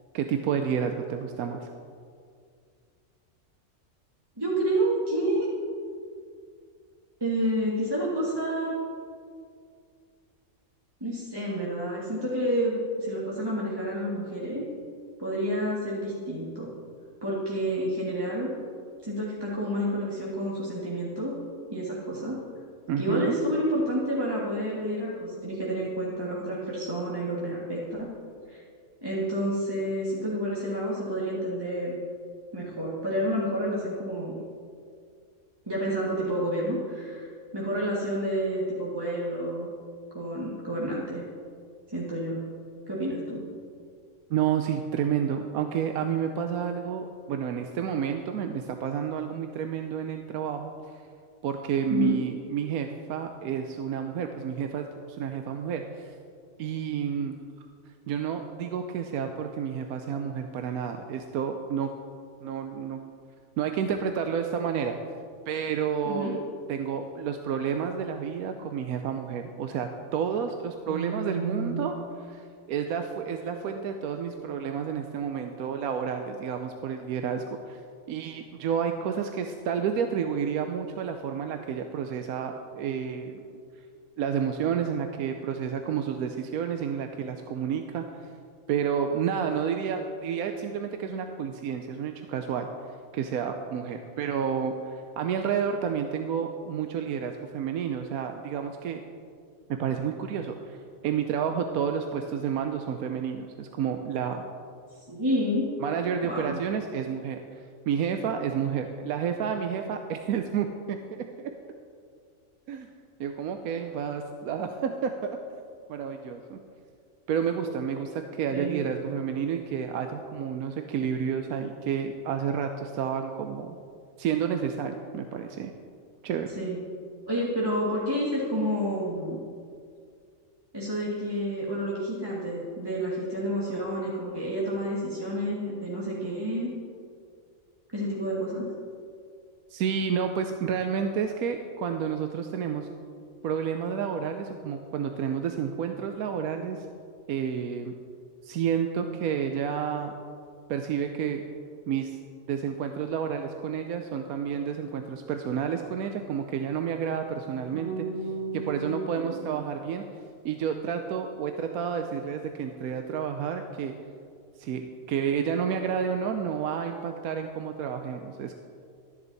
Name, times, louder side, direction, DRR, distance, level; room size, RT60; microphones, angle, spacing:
voice 1, 0.1-1.7 22.9-23.4 44.3-50.7 51.4-56.1 56.6-57.3 58.1-61.9 62.4-63.0 63.6-64.9 65.5-66.3 66.7-77.8 78.1-83.6 84.2-88.3 88.7-92.7 93.1-99.0 99.7-100.8 101.0-104.5 105.8-111.5 112.7-112.9 113.2-115.4 115.9-116.6 117.3-123.8 124.2-125.7 126.2-126.5 139.7-142.9 143.4-146.9 147.3-147.9 148.4-150.1 150.7-151.4 151.9-152.1 152.5-158.1 158.5-160.0 160.4-163.9 164.6-168.5, right 7 dB, 85° right, 6 dB, 1.1 m, -30 dB
voice 2, 4.4-5.5 7.2-8.7 11.0-14.6 15.2-16.7 17.2-18.5 19.0-21.3 21.7-22.4 23.0-28.1 28.5-28.6 29.0-32.0 32.5-34.4 35.7-39.7 40.1-41.2 41.9-42.4 42.9-43.4 51.9-52.1 66.0-66.3 70.9-71.9 105.1-105.7 106.2-106.6 118.5-118.8 126.5-126.8 127.3-129.4 130.7-136.7 137.9-138.7 157.7-159.5, right 1 dB, 15° right, -6 dB, 1.6 m, -29 dB
13.5 x 10.5 x 4.0 m, 2.2 s
omnidirectional pair, 1.5 m